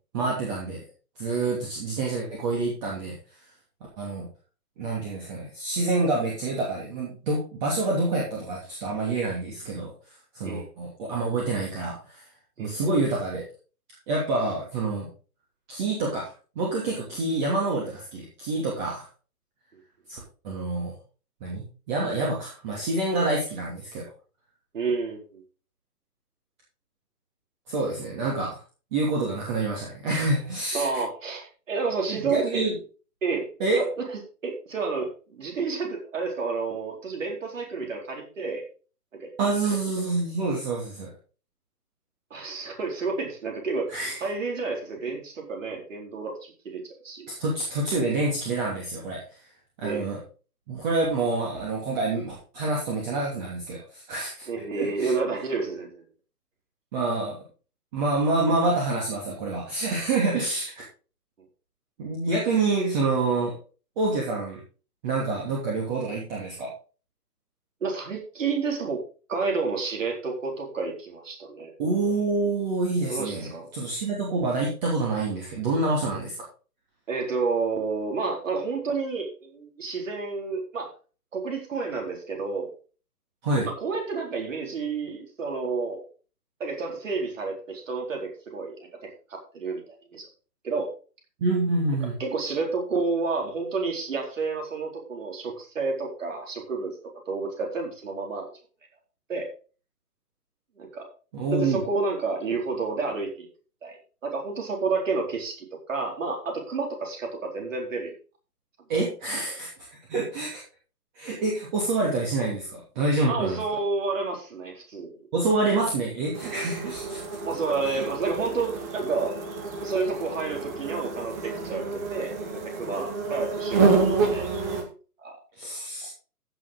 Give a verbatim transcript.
回ってたんで、ずーっと自転車で漕いで行ったんで、ああの、なんていうんですかね、自然がめっちゃ豊かで、もうど、場所がどこやったとかちょっとあんま言えないんですけど、その、おあんま覚えてないから、もうすごい豊かで、やっぱ、その、木とか、僕結構木、山登りとか好きで、木とか、その、何山、山か。まあ自然が大好きなんですけど、うん。そうですね、なんか、言うことがなくなりましたね。ああ。え、なんかその静岡、え、逆に、ええ、な、ええ、それあの、自転車って、あれですか、あの、途中レンタサイクルみたいなの借りて、なんか、あ、そうそうそうそうそうそう。あ、すごい、すごいです。なんか結構大変じゃないですか、それ電池とかね、電動だとちょっと切れちゃうし。途中途中で電池切れたんですよ、これ。あの、えこれもう、あの、今回話すとめっちゃ長くなるんですけど。え、ええ、え、まあ大丈夫です、全然。まあ、まあまあまあ、また話しますわ、これは。逆に、その、オーケーさん、なんか、どっか旅行とか行ったんですか？まあ最近ですと北海道の知床とか行きましたね。おー、いいですね。ご存知ですか？ちょっと知床まだ行ったことないんですけど、どんな場所なんですか？えっと、まあ、あの本当に自然、まあ、国立公園なんですけど、まあ、はい。公園ってなんかイメージ、その、なんかちゃんと整備されてて人の手ですごいなんか手がかかってるみたいなイメージなんですけど、うん、うん、うんなんか結構知床はもう本当に野生のそのとこの植生とか植物とか動物が全部そのままの状態なので、なんか、うん。おー、だってそこをなんか遊歩道で歩いていくみたいな。なんかほんとそこだけの景色とか、まあ、あと熊とか鹿とか全然出るような感じえ で。え、襲われたりしないんですか？大丈あ、夫襲なんですか？われますね、普通に。襲われますね。え襲われます。なんか本当、なんか、そういうとこ入るときにはもう必ず出口開けて、絶対熊が後ろにいて、あ、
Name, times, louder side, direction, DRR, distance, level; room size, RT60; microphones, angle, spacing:
voice 1, 0.1-0.8 1.2-3.2 4.0-4.3 4.8-9.9 10.3-12.2 12.6-13.4 14.1-15.1 15.7-19.0 20.1-20.9 21.4-24.1 27.7-28.6 28.9-30.9 32.1-32.7 33.6-33.8 39.4-41.1 43.9-44.2 47.4-49.2 49.8-50.2 50.7-55.1 56.9-57.4 57.9-60.8 62.0-63.5 64.0-64.6 65.0-66.7 71.8-76.3 83.4-83.7 91.4-92.2 101.3-101.8 108.9-109.7 110.1-110.6 111.1-113.6 115.3-117.2 117.8-118.0 125.5-126.1, right 3 dB, 30° right, -2 dB, 2.8 m, -27 dB
voice 2, 24.7-25.4 30.7-32.6 33.2-33.5 33.8-38.6 39.2-39.3 42.3-43.9 44.2-47.3 49.8-50.1 54.5-56.0 67.8-69.0 69.3-71.7 73.1-73.7 77.1-80.9 81.3-82.7 83.6-86.1 86.6-89.8 90.1-90.3 90.6-90.9 92.2-97.0 97.3-98.5 99.3-99.5 100.8-101.1 101.5-103.5 103.8-108.1 113.3-115.2 117.5-119.3 119.8-124.5 125.2-125.4, right 4 dB, 55° right, 1 dB, 4.2 m, -30 dB
sound 1, 116.3-124.8, right 4 dB, 10° right, 0.7 m, -28 dB
15.5 x 6.2 x 3.9 m, 0.36 s
figure-of-eight pair, 135°, 46 cm